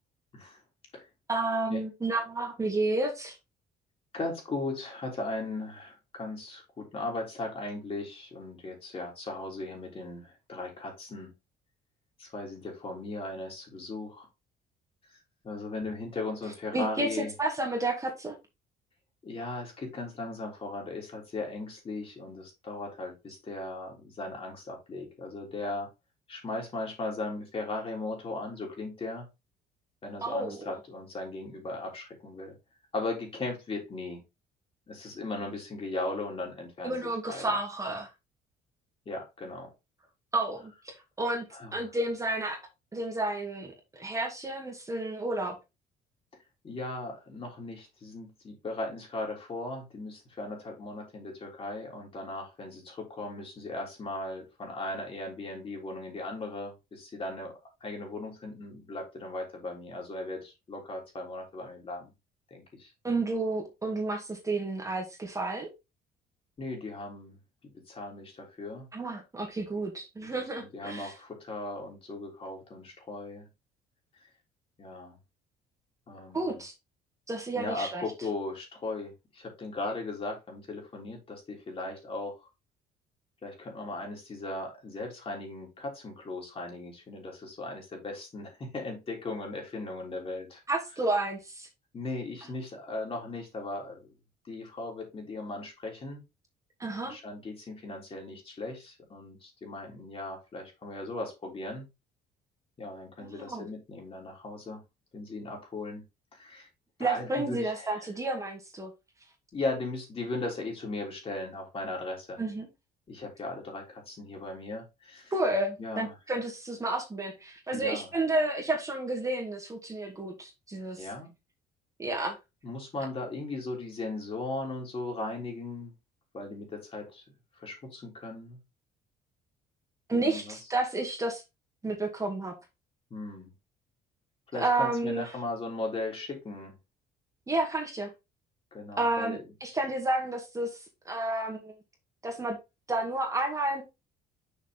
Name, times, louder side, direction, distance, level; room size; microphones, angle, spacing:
voice 1, 1.3-3.4 16.7-18.4 30.2-30.6 36.8-38.1 40.3-41.4 41.7-42.6 42.9-45.6 63.0-65.7 68.9-71.1 76.3-76.7 77.3-78.0 90.7-91.7 96.8-97.2 103.2-103.7 107.0-108.9 112.4-112.7 115.3-121.1 122.0-122.4 130.1-131.4 131.8-132.5 134.5-135.3 137.5-138.1 139.0-140.8 141.1-141.7 142.2-142.6 142.9-143.8, right 2 dB, 20° right, 2.1 m, -31 dB
voice 2, 4.1-11.3 12.2-14.3 15.4-17.3 19.2-25.9 26.3-29.3 30.0-32.6 32.9-34.2 34.9-37.5 39.1-39.7 41.5-41.9 46.6-57.5 57.8-62.1 62.5-62.9 66.6-67.4 67.6-68.9 70.6-73.5 74.8-75.2 76.1-76.6 77.6-82.5 83.4-90.6 91.9-94.1 94.4-96.2 97.0-101.9 102.8-104.8 105.1-106.0 106.3-106.7 107.0-108.1 109.5-112.4 113.1-115.3 115.8-116.2 117.7-118.1 121.0-121.3 122.6-125.9 126.3-127.2 127.6-128.6 130.1-130.6 133.1-133.5 134.5-136.7 138.7-139.5, left 2 dB, 35° left, 3.7 m, -37 dB
6.8 x 5.1 x 3.9 m
cardioid pair, 110°, 17 cm